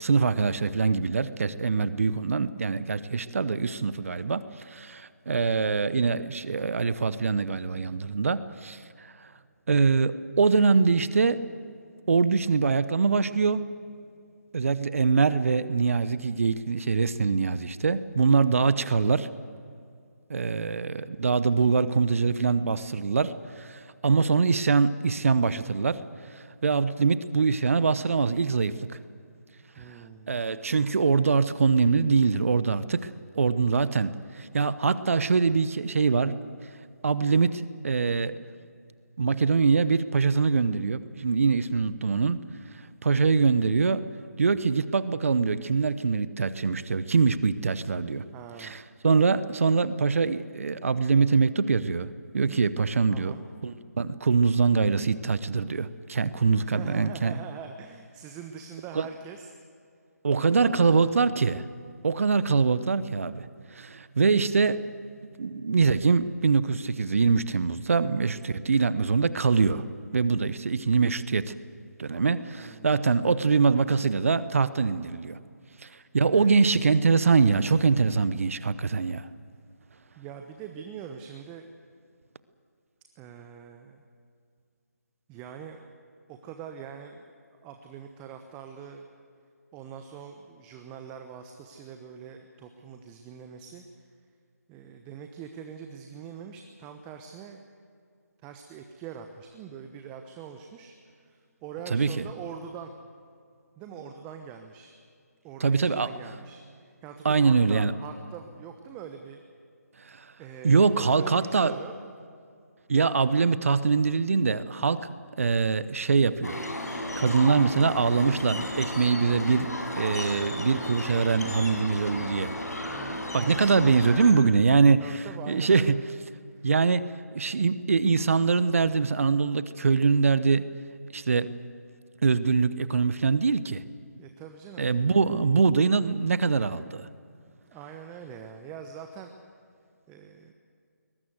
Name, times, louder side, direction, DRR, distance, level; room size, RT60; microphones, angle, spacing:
voice 1, 0.0-4.4 4.7-9.1 9.7-11.5 12.1-13.6 14.5-19.3 20.3-26.0 26.3-28.7 30.3-36.4 37.0-38.3 39.2-42.4 43.0-44.0 44.4-48.2 48.6-53.3 53.6-57.3 59.0-59.1 60.2-61.6 62.0-64.8 65.4-69.9 70.1-71.5 72.0-75.4 75.8-75.9 76.1-79.3 101.9-102.2 105.6-106.1 107.2-107.9 110.1-110.3 110.6-111.7 112.9-115.1 115.4-116.6 117.1-122.5 123.3-126.0 126.6-127.1 127.3-130.7 131.1-131.6 132.2-133.8 134.8-137.1, right 5 dB, 55° right, 15 dB, 0.9 m, -23 dB
voice 2, 29.7-30.4 48.3-48.8 53.1-53.5 56.6-59.5 60.3-61.2 72.1-73.0 76.3-76.6 80.2-81.7 83.2-84.0 85.3-85.9 86.3-87.2 87.6-89.1 89.7-94.1 94.7-97.6 98.4-102.9 103.8-104.9 105.4-109.4 110.4-111.9 122.9-123.8 125.0-126.0 126.5-126.7 134.2-134.9 137.7-139.3 140.1-140.5, right 7 dB, 15° right, 6 dB, 1.0 m, -43 dB
sound 1, 116.4-124.3, left 1 dB, 75° left, 5.3 m, -34 dB
22.0 x 21.0 x 8.0 m, 2.3 s
figure-of-eight pair, 150°, 9 cm